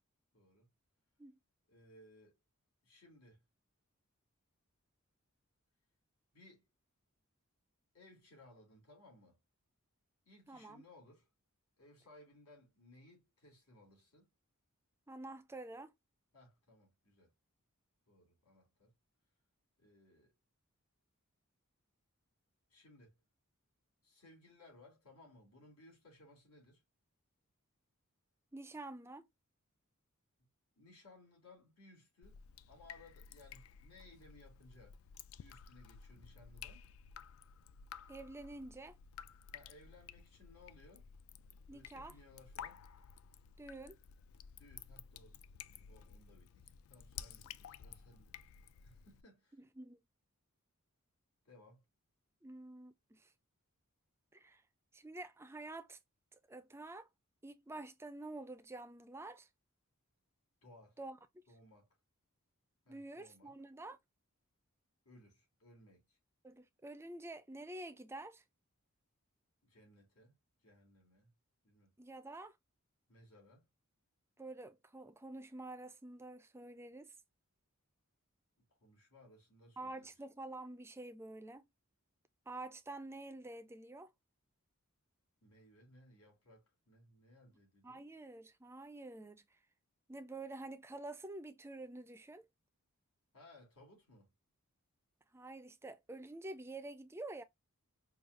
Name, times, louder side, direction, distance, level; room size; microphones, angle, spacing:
voice 1, 0.3-0.7 1.7-2.3 2.8-3.4 6.3-6.7 7.9-9.4 10.3-11.3 11.8-14.3 16.3-17.3 18.1-18.9 19.8-20.3 22.7-23.2 24.0-26.8 30.8-32.4 32.7-35.0 35.4-36.8 39.5-41.1 41.7-42.9 44.6-45.4 45.9-49.6 51.4-51.8 60.6-61.0 61.5-62.0 62.8-63.5 65.0-66.2 69.6-70.3 70.6-71.3 71.6-71.9 73.1-73.7 78.6-80.1 85.4-88.0 93.3-94.3, left 1 dB, 90° left, 2.7 m, -62 dB
voice 2, 10.5-10.8 15.1-15.9 28.5-29.2 38.1-39.0 41.7-42.1 43.6-44.0 49.6-50.0 52.4-53.3 54.3-54.6 54.9-56.0 56.5-57.1 57.4-59.5 61.0-61.2 62.9-64.0 66.4-68.4 72.0-72.5 74.4-77.1 79.8-81.7 82.5-84.1 87.8-89.5 90.1-92.5 95.3-97.4, right 2 dB, 10° right, 0.4 m, -48 dB
Drip, 32.2-49.2, left 8 dB, 65° left, 0.3 m, -54 dB
4.8 x 2.3 x 2.4 m
head